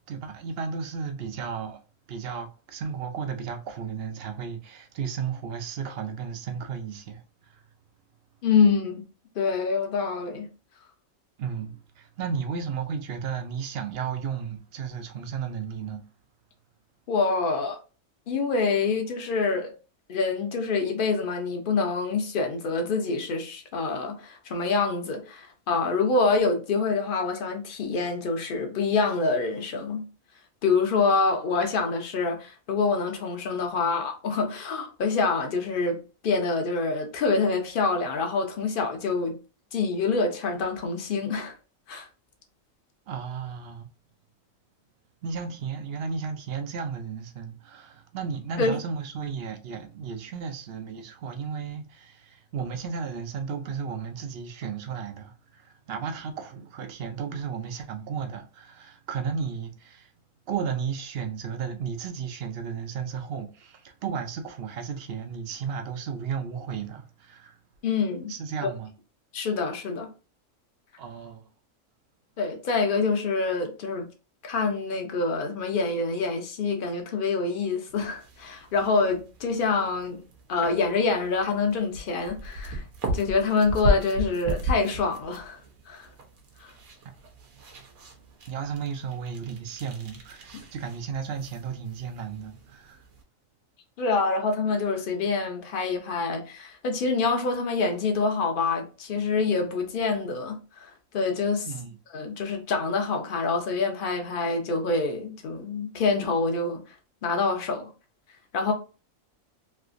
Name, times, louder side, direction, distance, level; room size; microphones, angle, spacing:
voice 1, 0.1-1.8 2.1-7.2 11.4-16.0 43.1-43.9 45.2-60.1 60.5-67.6 68.3-68.9 71.0-71.4 88.5-93.0 101.7-101.9, right 6 dB, 60° right, 0.6 m, -34 dB
voice 2, 8.4-9.0 9.4-10.5 17.1-17.8 18.3-19.7 20.1-30.0 30.6-39.4 39.7-41.5 41.9-42.1 48.6-48.8 67.8-68.3 68.6-68.7 69.3-70.1 72.4-74.1 74.4-80.2 80.5-82.8 83.1-85.6 85.9-86.1 86.6-86.7 94.0-101.7 102.1-106.8 107.2-107.9 108.5-108.7, left 4 dB, 50° left, 0.7 m, -26 dB
sound 1, 77.9-93.2, equal, 90° right, 1.2 m, -36 dB
3.3 x 2.8 x 2.5 m
omnidirectional pair, 1.4 m